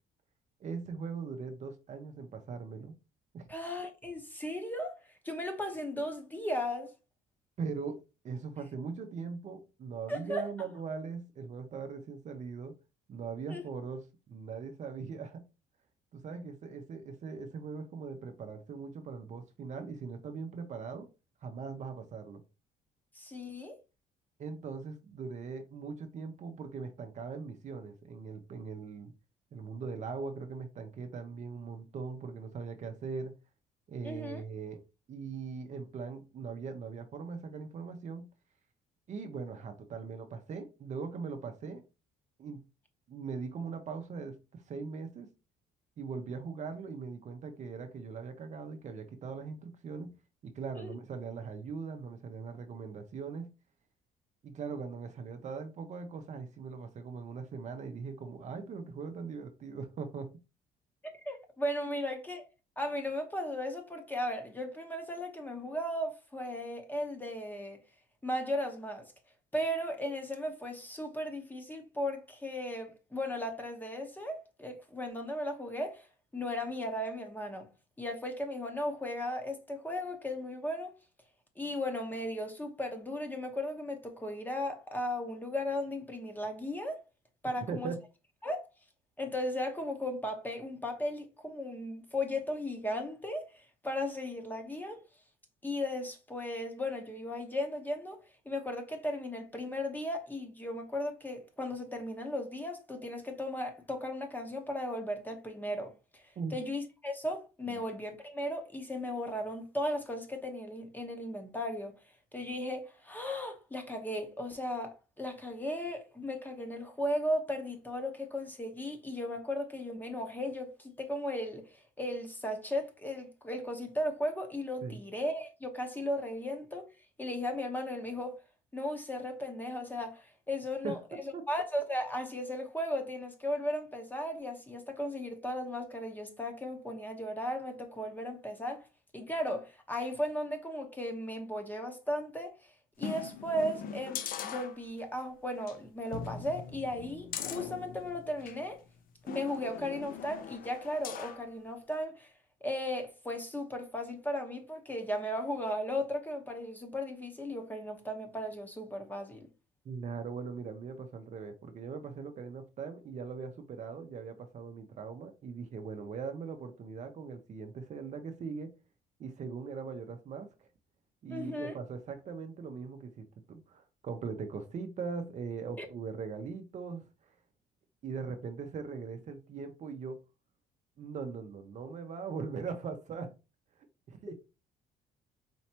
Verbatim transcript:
Este juego duré dos años en pasármelo, Ay, ¿en serio? Yo me lo pasé en dos días. pero eso fue hace mucho tiempo, no había manuales, el juego estaba recién salido, no había foros, nadie sabía. Tú sabes que ese, ese, ese, ese juego es como de prepararse mucho para el boss final y si no estás bien preparado, jamás vas a pasarlo. Sí. Entonces duré mucho tiempo porque me estancaba en misiones, en el, en el, el mundo del agua creo que me estanqué también un montón porque no sabía qué hacer. Ujú. eh, y en plan, no había, no había forma de sacar información. Y bueno, ajá, total, me lo pasé. Luego que me lo pasé, y me di como una pausa de seis meses y volví a jugarlo y me di cuenta que era que yo la había cagado y que había quitado las instrucciones. Y claro, no me salían las ayudas, no me salían las recomendaciones. Y claro, cuando me salió todo el poco de cosas, ahí sí me lo pasé como en una semana y dije como, ay, pero qué juego tan divertido. Bueno, mira que a mí no me pasó eso porque, a ver, yo el primer Zelda que me he jugado fue el de Majora's Mask, pero en ese me fue súper difícil porque, bueno, la tres D S, que fue en donde me la jugué, no era mía, era de mi hermano. Y él fue el que me dijo, no, juega este juego que es muy bueno. Y bueno, me dio súper duro. Yo me acuerdo que me tocó ir a, a un lugar a donde imprimir la guía para cómo se... Entonces era como con papel, un papel, como un folleto gigante para seguir la guía. Y después, bueno, yo iba ahí yendo, yendo, y me acuerdo que terminé el primer día y yo me acuerdo que cuando se terminan los días, tú tienes que tomar, tocar una canción para devolverte al primero. Entonces yo hice eso, me volví al primero y se me borraron todas las cosas que tenía en el en el inventario. Entonces yo dije, la cagué, o sea, la cagué, me cagué en el juego, perdí todo lo que conseguí y yo me acuerdo que yo me enojé, yo quité como el, el sachet, el, el cosito del juego y lo Sí. tiré, yo casi lo reviento y le dije a mi hermano y él me dijo, no, usted es re pendeja, o sea, eso no, eso pasa, o sea, así es el juego, tienes que volver a empezar y así hasta conseguir todas las máscaras. Yo estaba que me ponía a llorar, me tocó volver a empezar y claro, ahí fue en donde como que me embollé bastante. Y después em, volví a, bueno, me lo pasé y ahí justamente me lo terminé, me jugué Ocarina of Time y ya claro, Ocarina of Time eh, fue súper fácil para mí porque ya me había jugado el otro que me pareció súper difícil y Ocarina of Time me pareció súper fácil. Claro, bueno, mira, a mí me pasó al revés, porque yo me pasé el Ocarina of Time y ya lo había superado, ya había pasado mi trauma y dije, bueno, voy a darme la oportunidad con el siguiente Zelda que sigue y según era Majora's Mask y me Ujú. pasó exactamente lo mismo que hiciste tú. Completé cositas, eh, obtuve regalitos y de repente se regresa el tiempo y yo, no, no, no, no me va a volver a pasar.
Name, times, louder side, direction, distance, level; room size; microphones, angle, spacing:
voice 1, 0.6-2.9 3.3-3.4 7.6-8.0 8.2-12.7 13.1-15.4 16.1-21.1 21.4-22.4 24.4-29.1 29.5-33.3 33.9-34.8 35.1-38.3 39.1-41.8 42.4-42.6 43.1-45.3 46.0-50.1 50.4-53.5 54.4-60.3 61.9-62.0 87.7-88.0 106.4-106.6 107.7-107.8 124.8-125.0 130.8-131.0 131.3-131.4 159.8-168.7 169.2-170.7 171.2-177.3 178.0-180.2 181.0-183.3 184.1-184.3, right 5 dB, 45° right, 0.6 m, -40 dB
voice 2, 3.5-5.0 5.2-6.9 10.1-10.4 13.5-13.6 23.1-23.8 34.0-34.4 50.7-50.9 61.1-62.4 62.8-67.8 68.2-69.0 69.5-76.1 76.3-77.7 78.0-80.9 81.6-87.0 87.4-87.9 88.4-88.7 89.2-95.0 95.6-98.2 98.4-106.2 106.5-111.9 112.3-126.9 127.2-128.4 128.7-131.0 131.5-138.9 139.1-142.7 143.0-148.8 149.2-152.3 152.6-159.5 171.3-171.7 175.8-175.9, left 1 dB, 10° left, 1.0 m, -36 dB
sound 1, 143.0-145.2 145.6-145.7 146.1-148.6 149.3-151.5 151.9-152.0, left 7 dB, 55° left, 0.5 m, -41 dB
4.3 x 3.1 x 2.9 m
cardioid pair, 110°, 17 cm